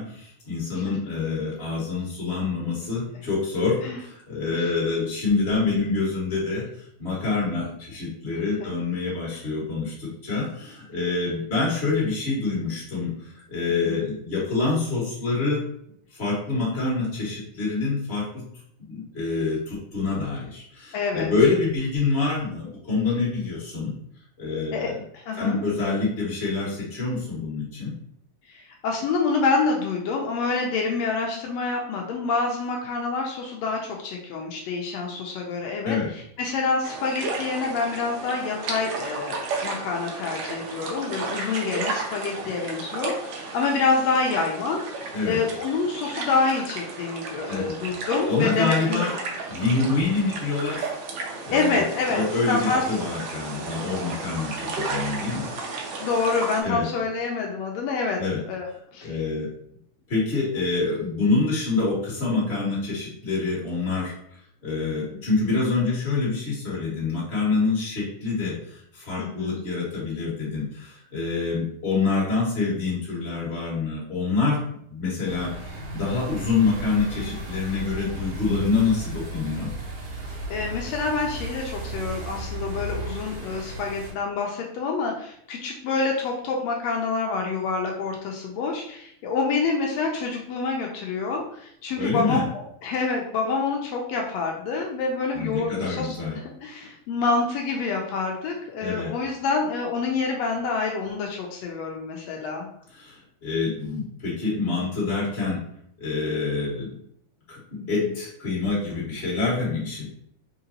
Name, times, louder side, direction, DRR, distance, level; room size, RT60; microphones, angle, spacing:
voice 1, 0.0-15.6 16.1-18.4 18.8-23.9 24.4-25.0 25.4-27.9 35.8-36.1 45.1-45.4 47.5-47.7 48.3-49.1 49.5-50.9 51.5-55.5 56.6-56.8 58.2-58.4 59.0-59.5 60.1-64.1 64.6-74.6 74.9-79.7 92.0-92.5 95.3-96.4 98.8-99.1 102.9-105.6 106.0-107.0 107.5-110.1, left 4 dB, 30° left, -6 dB, 1.4 m, -26 dB
voice 2, 20.9-21.3 24.7-25.6 28.5-49.2 51.5-52.8 56.0-58.2 58.5-58.7 58.9-59.2 69.2-69.6 80.5-92.4 92.8-96.1 96.6-102.7 108.0-108.1, left 4 dB, 80° left, 0 dB, 1.5 m, -27 dB
sound 1, 36.8-56.6, right 3 dB, 75° right, 1.4 m, -33 dB
sound 2, 75.2-84.1, right 1 dB, 55° right, 1.7 m, -35 dB
4.4 x 3.9 x 2.8 m, 0.70 s
omnidirectional pair, 3.6 m